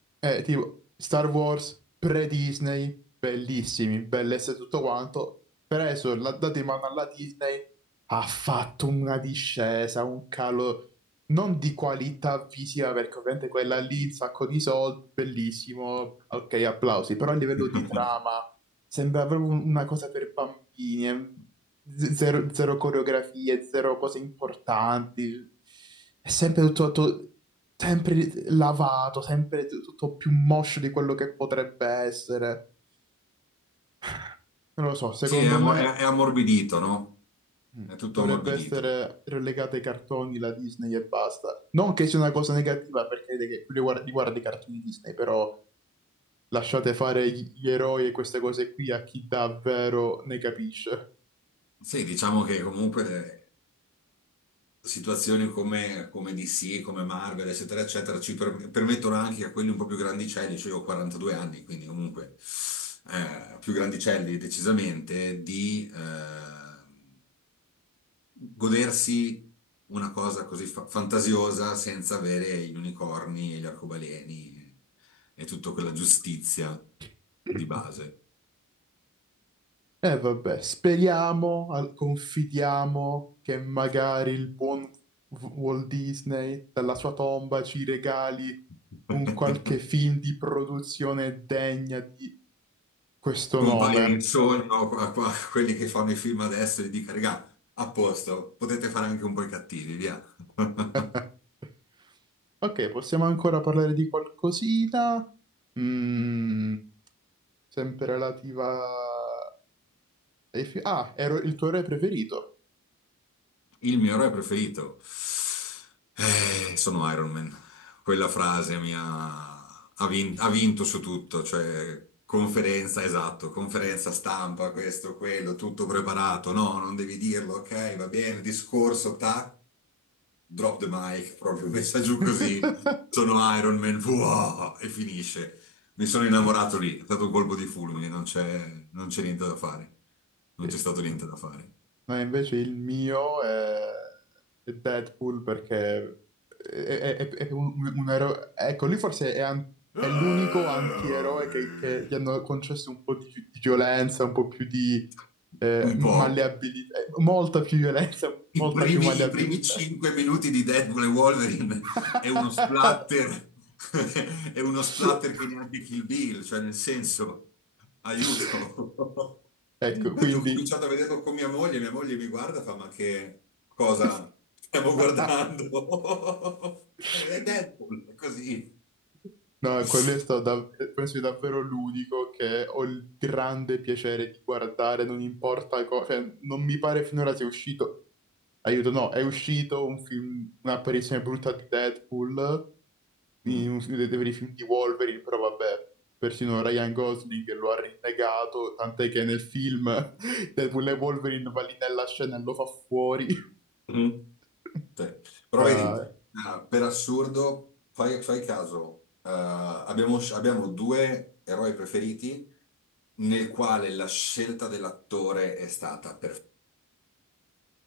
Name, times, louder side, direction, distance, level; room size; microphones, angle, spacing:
voice 1, 0.2-0.7 1.0-1.7 2.0-2.9 3.2-5.3 5.7-7.6 8.1-10.8 11.3-18.4 18.9-21.3 21.9-25.5 25.8-27.2 27.8-32.6 34.0-34.4 34.8-35.8 37.7-37.9 38.2-45.5 46.5-51.0 77.5-77.6 80.0-84.9 85.3-88.5 89.1-92.3 93.2-94.1 96.5-96.6 102.6-105.2 105.8-106.8 107.8-109.5 110.5-112.4 132.2-133.0 136.4-136.5 140.6-140.7 142.1-144.1 144.7-146.1 146.6-149.6 150.0-153.2 153.6-155.0 155.6-159.8 161.8-162.9 164.8-165.5 168.2-168.7 169.8-170.6 175.2-175.3 177.0-177.6 179.6-187.9 188.6-192.6 193.4-195.8 196.2-203.5 205.6-206.0, right 2 dB, 20° right, 0.5 m, -27 dB
voice 2, 17.6-18.0 35.3-37.1 37.9-38.7 51.8-53.4 54.8-66.8 68.4-69.4 69.9-74.7 75.4-76.8 77.6-78.1 89.1-89.8 93.6-97.5 97.8-100.2 100.6-101.1 113.8-115.9 116.2-122.0 122.3-129.5 130.5-132.6 133.1-135.5 136.0-139.9 140.6-141.7 155.8-156.3 158.5-162.0 162.2-163.4 163.8-167.4 168.0-169.3 169.9-173.3 173.8-174.2 174.7-176.8 177.1-178.7 179.8-180.1 193.4-193.7 203.9-204.2 205.0-205.1 205.5-206.0 206.3-207.6 208.0-208.9 209.2-212.4 213.2-216.4, left 4 dB, 65° left, 0.7 m, -27 dB
sound 1, 149.9-152.1, left 4 dB, 85° left, 1.1 m, -32 dB
9.4 x 3.4 x 3.4 m
head